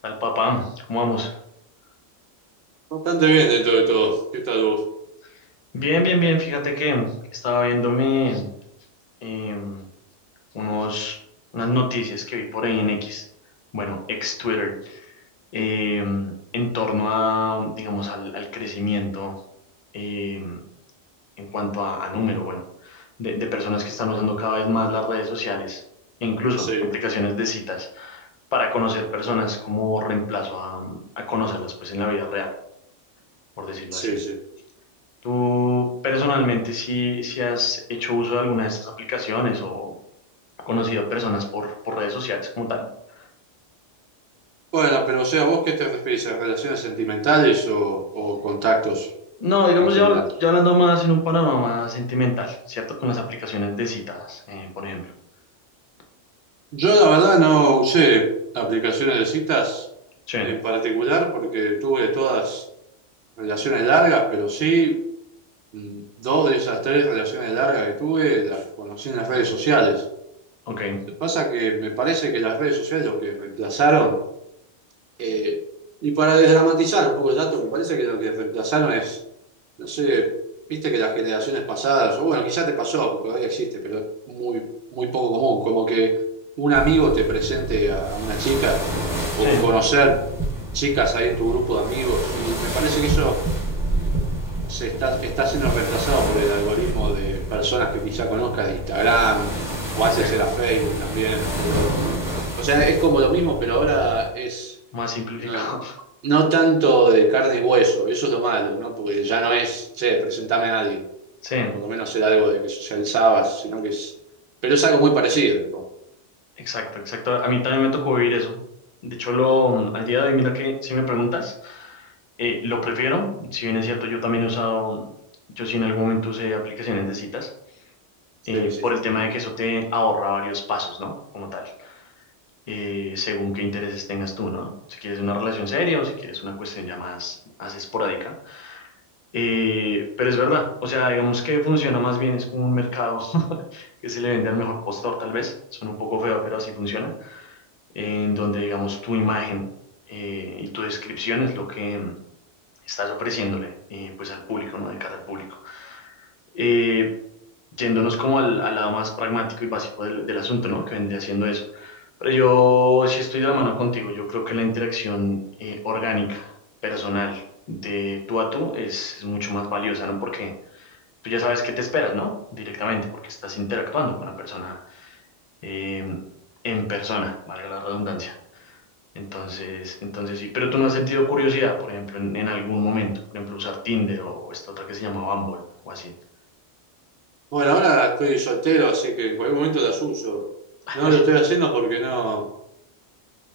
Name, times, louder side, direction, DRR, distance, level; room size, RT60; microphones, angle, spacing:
voice 1, 0.0-1.4 5.7-8.5 9.2-9.9 10.5-11.2 11.5-13.2 13.7-15.1 15.5-19.4 19.9-20.6 21.4-25.8 26.2-32.5 33.6-34.2 35.2-39.9 40.7-42.9 49.4-55.1 60.3-60.5 70.7-71.0 89.4-89.7 100.1-100.5 104.9-105.9 111.4-111.7 116.6-118.6 119.0-122.1 122.4-125.0 125.6-127.5 128.5-132.0 132.7-138.9 139.3-143.5 143.7-145.5 145.8-147.6 148.0-149.6 150.1-152.1 152.9-156.1 156.5-157.1 157.8-166.5 166.8-171.0 171.2-175.2 175.6-176.2 176.6-178.7 179.1-186.1 190.9-191.2, left 3 dB, 45° left, 3 dB, 0.5 m, -24 dB
voice 2, 2.9-4.8 26.6-26.9 33.9-34.4 44.7-49.1 49.8-50.2 56.7-58.3 58.5-59.9 60.4-62.6 63.4-65.0 65.7-70.0 71.2-74.2 75.2-75.6 76.0-79.2 79.8-80.3 80.7-84.7 84.9-86.2 86.6-88.8 89.4-90.2 90.7-93.4 94.7-99.5 99.9-102.0 102.6-104.8 105.4-105.8 106.2-111.0 111.7-114.1 114.6-115.8 128.5-128.9 187.5-190.5 190.9-192.5, right 3 dB, 65° right, 4 dB, 0.7 m, -21 dB
Sitting in a dress, 86.7-104.3, right 1 dB, 5° right, 0.5 m, -27 dB
4.1 x 2.1 x 3.2 m, 0.77 s
omnidirectional pair, 1.2 m